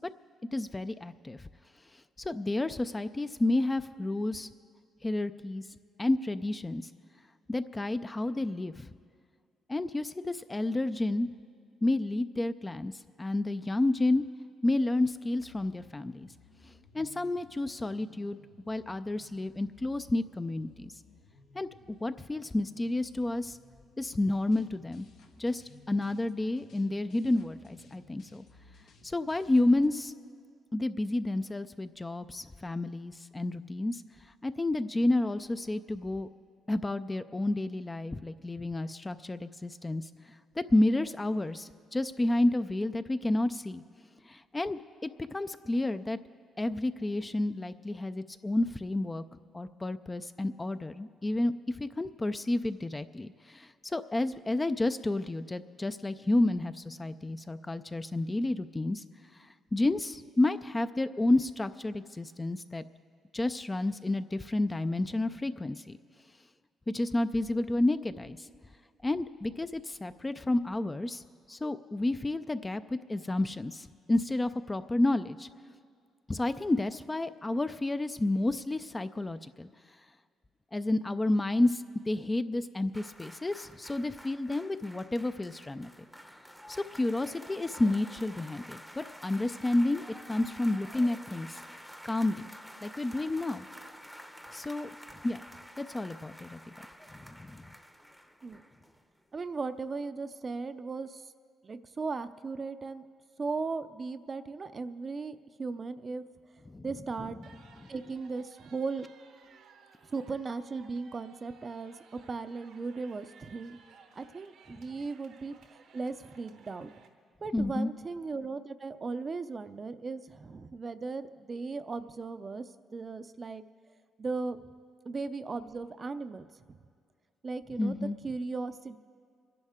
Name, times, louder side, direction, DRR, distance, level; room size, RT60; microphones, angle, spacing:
voice 1, 0.5-1.5 2.2-4.5 5.0-5.6 6.0-6.9 7.5-8.9 9.7-11.3 11.8-12.9 13.2-14.2 14.6-16.3 16.9-18.4 18.7-20.9 21.6-23.6 24.0-25.1 25.4-25.6 25.9-28.4 29.0-30.1 30.7-34.0 34.4-36.3 36.7-40.0 40.6-43.8 44.3-46.2 46.6-49.2 49.5-59.0 59.4-62.8 63.3-66.0 66.9-68.4 69.0-71.2 71.5-75.5 76.3-79.7 80.7-85.9 86.7-90.0 90.3-91.6 92.0-92.5 92.8-93.6 94.5-94.9 95.2-95.4 95.8-96.6 97.3-97.6 106.7-106.9 107.2-107.3 117.5-117.9 127.8-128.2, left 2 dB, 20° left, 11 dB, 0.4 m, -30 dB
sound 1, 15.4-29.9, left 4 dB, 80° left, 1.1 m, -59 dB
sound 2, 82.9-99.2 99.5-99.7, equal, 5° left, 0.8 m, -50 dB
voice 2, 99.3-101.3 101.6-103.0 103.4-106.2 106.8-107.4 107.9-109.1 110.1-113.8 114.2-116.9 117.4-123.6 124.2-124.6 125.0-126.5 127.4-128.0 128.2-129.1, right 4 dB, 35° right, 11 dB, 0.5 m, -37 dB
sound 3, 107.4-117.1, right 5 dB, 80° right, 1.1 m, -59 dB
25.5 x 10.5 x 3.7 m, 2.1 s
cardioid pair, 90°, 0 cm